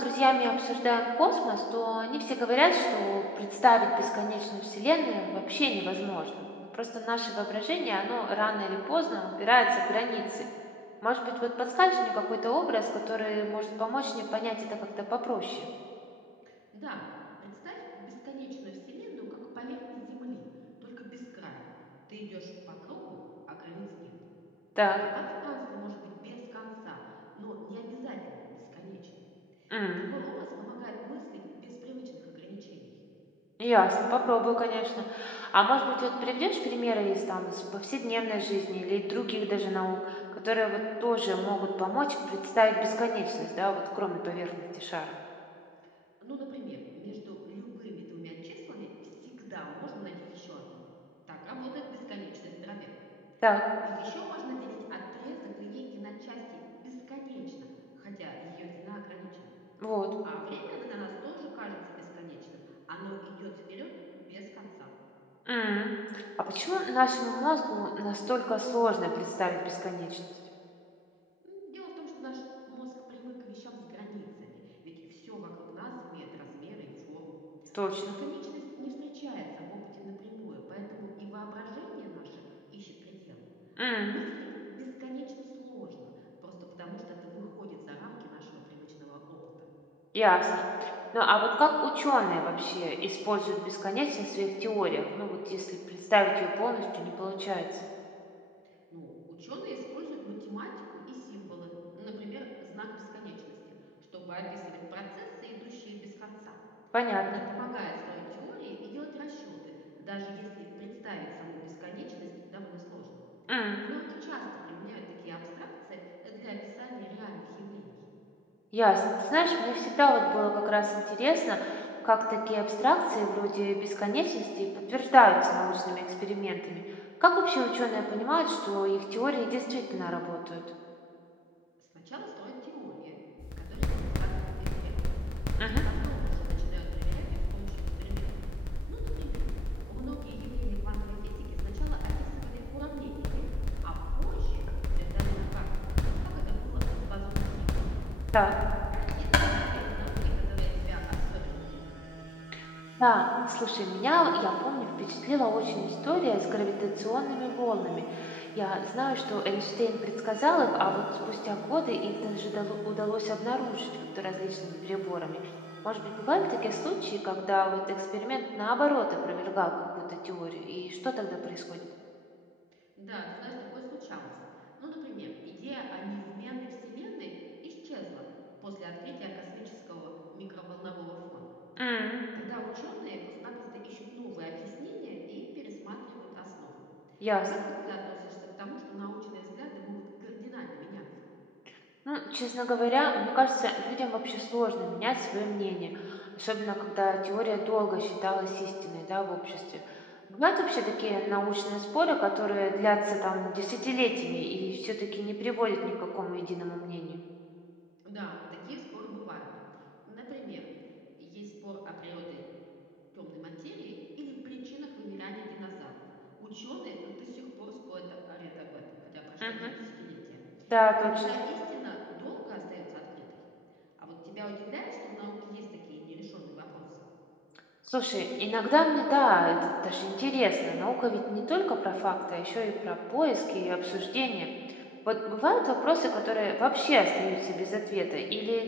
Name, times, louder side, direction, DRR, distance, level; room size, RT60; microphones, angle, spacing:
voice 1, 0.0-6.5 6.8-10.4 11.0-14.7 15.0-15.7 24.8-25.0 29.7-30.1 33.6-45.2 53.4-53.6 59.8-60.1 65.5-70.2 77.7-78.1 83.8-84.1 90.1-97.8 106.9-107.4 113.5-113.8 118.7-130.6 135.6-135.8 148.3-148.5 152.5-152.7 153.0-163.9 164.1-165.4 165.8-169.7 170.1-171.8 181.8-182.2 187.2-187.5 192.1-207.2 219.4-219.7 220.7-221.1 227.8-238.6, left 1 dB, 10° left, 2 dB, 0.4 m, -29 dB
voice 2, 16.5-17.1 17.4-19.3 19.5-20.5 20.8-21.6 22.1-23.2 23.5-24.1 25.1-29.2 29.6-29.8 30.1-32.9 45.8-45.9 46.2-48.9 49.2-50.8 51.3-52.9 53.8-57.7 58.0-59.5 60.2-64.9 71.4-77.4 77.6-82.4 82.7-83.4 84.0-89.4 98.6-103.6 104.1-106.6 107.5-113.2 113.8-118.0 131.9-133.2 133.6-135.2 135.6-138.3 138.6-139.5 139.9-144.6 144.9-145.7 146.2-147.9 148.9-152.0 172.7-177.3 177.6-178.2 178.6-181.5 182.4-186.7 187.1-191.0 208.0-209.5 209.8-210.7 211.2-212.4 213.1-215.9 216.4-220.7 221.0-223.4 224.0-226.8, right 1 dB, 90° right, -1 dB, 1.1 m, -43 dB
sound 1, 133.4-151.3, left 1 dB, 45° left, 0.7 m, -31 dB
sound 2, 150.7-166.9, right 1 dB, 70° right, 1.6 m, -47 dB
10.5 x 5.1 x 4.4 m, 2.8 s
head